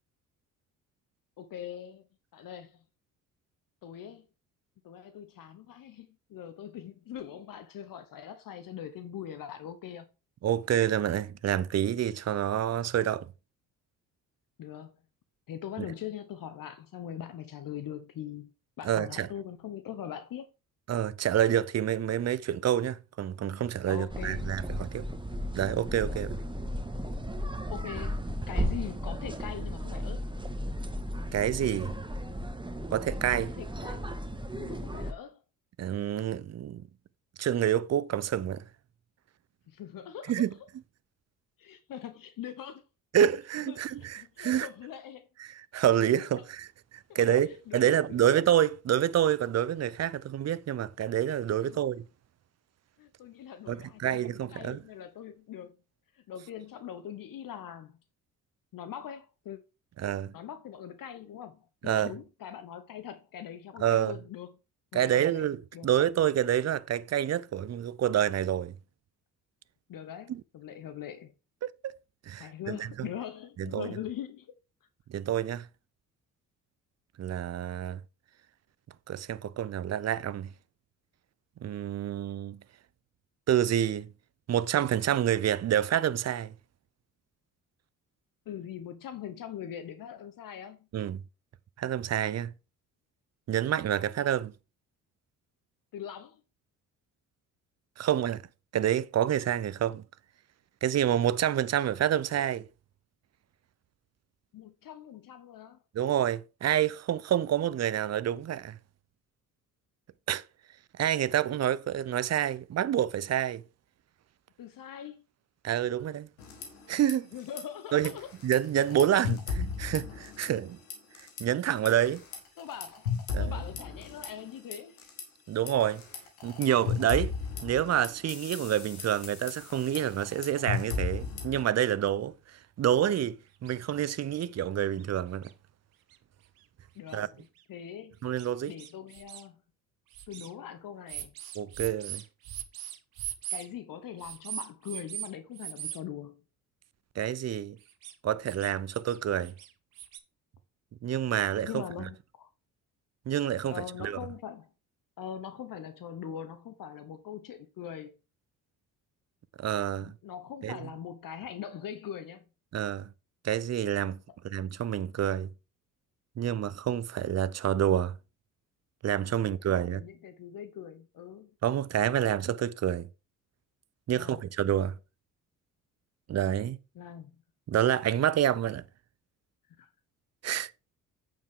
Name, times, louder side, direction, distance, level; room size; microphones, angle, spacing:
voice 1, 1.4-2.0 2.3-2.8 3.8-4.3 4.8-10.1 14.6-15.0 15.5-18.5 18.8-20.5 23.9-24.4 27.7-28.2 28.5-30.3 33.4-34.1 34.5-35.4 39.7-40.4 41.6-42.8 43.7-45.3 46.2-46.4 47.1-47.9 51.7-51.8 53.0-55.7 56.1-57.9 58.7-59.6 60.3-64.5 64.9-65.4 65.7-65.9 69.9-71.3 72.4-74.5 88.5-90.9 95.9-96.4 104.5-105.8 114.6-115.2 117.3-118.3 122.6-123.1 123.4-125.1 136.9-138.2 138.7-139.6 140.3-141.3 143.5-146.4 151.6-152.5 153.7-154.7 155.2-158.1 160.0-162.4 169.3-171.5 174.1-174.4 176.9-177.3 179.8-179.9, left 9 dB, 50° left, 1.1 m, -42 dB
voice 2, 10.4-13.3 18.8-19.3 20.9-25.1 25.5-26.4 31.3-31.9 32.9-33.5 35.8-36.8 37.4-38.6 40.3-40.5 43.1-44.7 45.4-52.0 53.7-54.8 60.0-60.3 61.8-62.1 63.8-64.1 64.9-68.7 70.3-70.4 71.6-71.9 72.3-73.1 73.6-74.0 75.1-75.7 77.2-78.0 79.1-80.5 81.6-82.6 83.5-84.1 84.5-86.5 90.9-91.2 91.8-92.5 93.5-94.5 98.0-98.4 98.7-100.0 100.8-102.7 105.9-108.8 110.3-110.4 111.0-113.6 115.6-116.3 116.9-117.3 117.9-118.1 118.4-120.8 121.2-122.2 123.3-123.6 125.5-126.0 126.4-127.3 127.6-135.5 137.1-137.3 138.2-138.7 141.5-142.2 147.2-147.8 148.2-149.5 151.0-152.1 153.3-154.2 159.6-160.1 160.6-160.8 162.7-163.1 163.4-164.2 164.4-165.5 166.4-168.2 169.0-170.0 171.6-173.1 174.1-174.9 176.3-176.8 177.7-178.8 180.4-180.7, right 10 dB, 40° right, 0.7 m, -28 dB
sound 1, 24.1-35.1, equal, 10° right, 1.4 m, -35 dB
sound 2, 116.4-117.1 117.4-117.6 118.0-120.7 120.9-121.4 121.9-125.2 125.7-131.6, left 6 dB, 85° left, 2.0 m, -35 dB
rubber ducky squeeze, 133.7-133.8 134.1-134.2 135.0-135.1 135.4-135.5 136.1-136.2 137.1-137.2 137.6-137.7 138.4-139.4 140.1-140.5 141.1-143.7 144.2-145.3 145.6-146.0 147.8-148.1 148.5-149.2 149.4-150.2, right 12 dB, 55° right, 1.2 m, -39 dB
8.7 x 6.9 x 3.7 m
hypercardioid pair, 50°, 42 cm